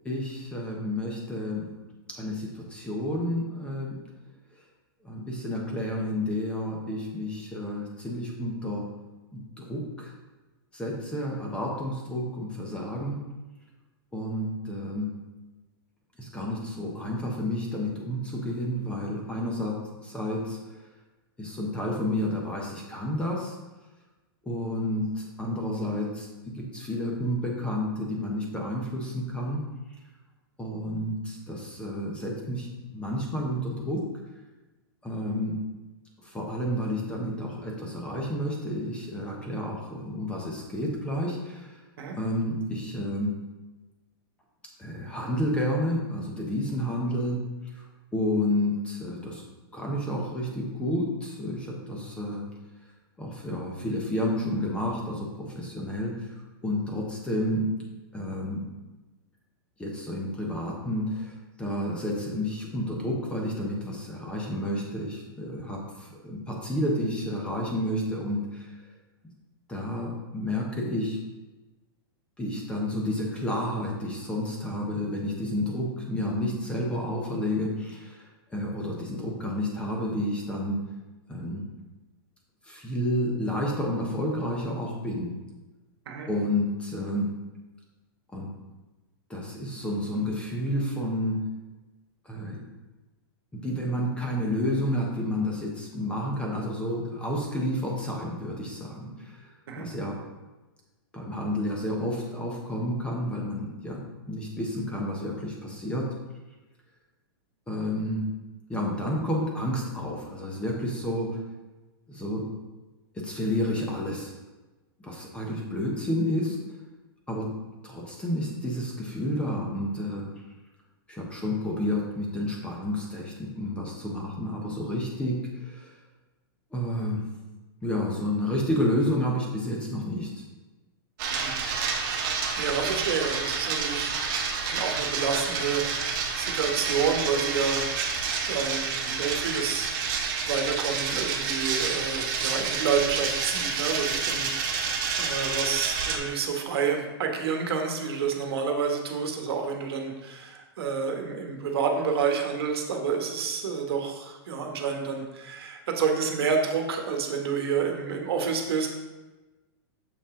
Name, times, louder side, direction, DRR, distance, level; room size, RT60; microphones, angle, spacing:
voice 1, 0.0-1.8 2.1-4.0 5.0-9.0 9.3-10.1 10.7-13.2 14.1-15.3 16.2-20.8 21.4-23.6 24.4-29.6 30.6-32.7 32.9-34.1 35.0-35.6 36.2-41.8 42.2-43.5 44.8-47.4 47.7-47.8 48.1-49.4 49.7-52.6 53.2-56.3 56.6-57.7 58.1-58.7 59.8-61.3 61.6-68.7 69.7-71.2 72.4-80.9 81.3-81.7 82.6-85.4 86.3-87.5 88.3-88.5 89.3-91.4 92.2-92.6 93.5-99.5 99.8-100.2 101.1-106.1 107.7-108.3 108.7-111.4 112.1-112.5 113.1-114.3 115.0-116.8 117.3-117.5 117.8-120.3 121.1-125.9 126.7-127.3 127.8-130.4, left 1 dB, 10° left, -1 dB, 1.1 m, -30 dB
sound 1, 131.2-146.2, right 5 dB, 45° right, 1.1 m, -29 dB
voice 2, 132.6-138.0 138.5-158.9, right 6 dB, 70° right, 3 dB, 1.3 m, -29 dB
7.0 x 5.1 x 3.8 m, 1.1 s
hypercardioid pair, 145°, 13 cm